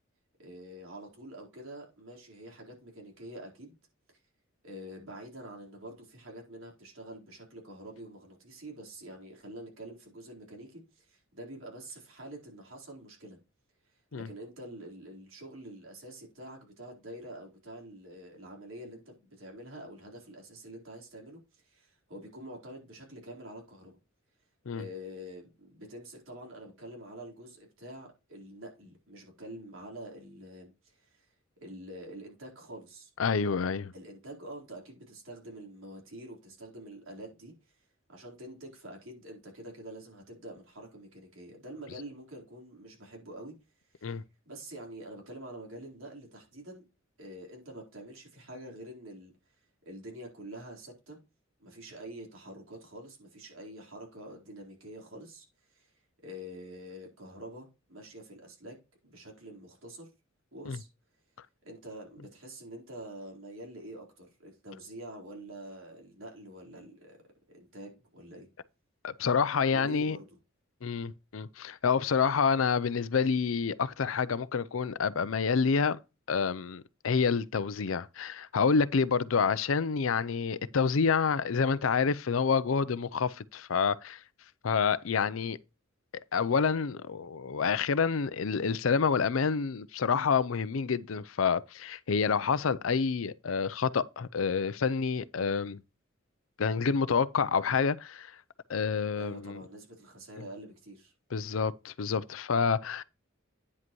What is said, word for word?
آه، على طول او كده ماشي، هي حاجات ميكانيكية اكيد. آه، بعيدا عن ان برضو في حاجات منها بتشتغل بشكل كهربي ومغناطيسي، بس يعني خلينا نتكلم في الجزء الميكانيكي. ده بيبقى بس في حالة ان حصل مشكلة. لكن امم. انت ال- ال- الشغل الاساسي بتاعك بتاع الدايرة او بتاع ال- العملية اللي انت بتعملها او الهدف الاساسي اللي انت عايز تعمله، هو بيكون معتمد بشكل كامل على الكهرباء. امم. آه، بتمسك طبعا، انا بتكلم على الجزء بتاع النقل، مش بتكلم على ال ال الانتاج خالص. ايوه، ايوه. الانتاج اه انت اكيد بتستخدم المواتير وبتستخدم الالات دي عشان تنتج، فاكيد انت كده كده لازم هتبدا من حركه ميكانيكيه. ده المجال اللي ممكن اكون مش بحبه قوي. امم. بس يعني انا بتكلم على مجال النقل تحديدا. آه، انت ما بتعملش فيه حاجه غير ان ال- الدنيا كلها ثابته، مفيش اي تحركات خالص، مفيش اي حركه ديناميكيه خالص. آه، كهرباء ماشيه في الاسلاك بشكل مختصر امم. وبس. انت بتحس ان انت ميال لايه اكتر، التوزيع ولا النقل ولا الانتاج ولا ايه؟ بصراحة وليه يعني. برضو؟ امم. أمم. هو بصراحة أنا بالنسبة لي أكتر حاجة ممكن أكون أبقى ميال ليها أم، هي التوزيع. هقول لك ليه برضو. عشان يعني التوزيع زي ما أنت عارف إن هو جهد منخفض. ف ف يعني اولا واخيرا ال- السلامه والامان بصراحه مهمين جدا. فهي لو حصل اي آه، خطأ آه، فني آم، كان غير متوقع او حاجه. ايوه طبعا، نسبة الخسائر اقل بكتير. بالظبط، بالظبط.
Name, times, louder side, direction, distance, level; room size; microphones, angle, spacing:
voice 1, 0.4-3.8 4.6-13.4 14.1-24.0 24.7-31.3 31.6-33.1 33.9-37.5 38.1-43.5 43.9-44.2 44.5-46.8 47.2-49.3 49.9-51.2 51.6-55.9 56.2-58.7 59.0-60.1 60.5-60.9 61.6-67.2 67.5-68.5 69.7-70.4 99.2-101.1, right 1 dB, 75° right, 4.2 m, -46 dB
voice 2, 33.2-33.9 44.0-44.2 60.7-60.8 69.0-70.2 70.8-76.0 76.3-84.2 84.6-85.6 86.3-95.8 96.6-98.3 98.7-99.6 101.3-103.0, left 5 dB, 85° left, 0.5 m, -28 dB
9.6 x 7.5 x 3.1 m
head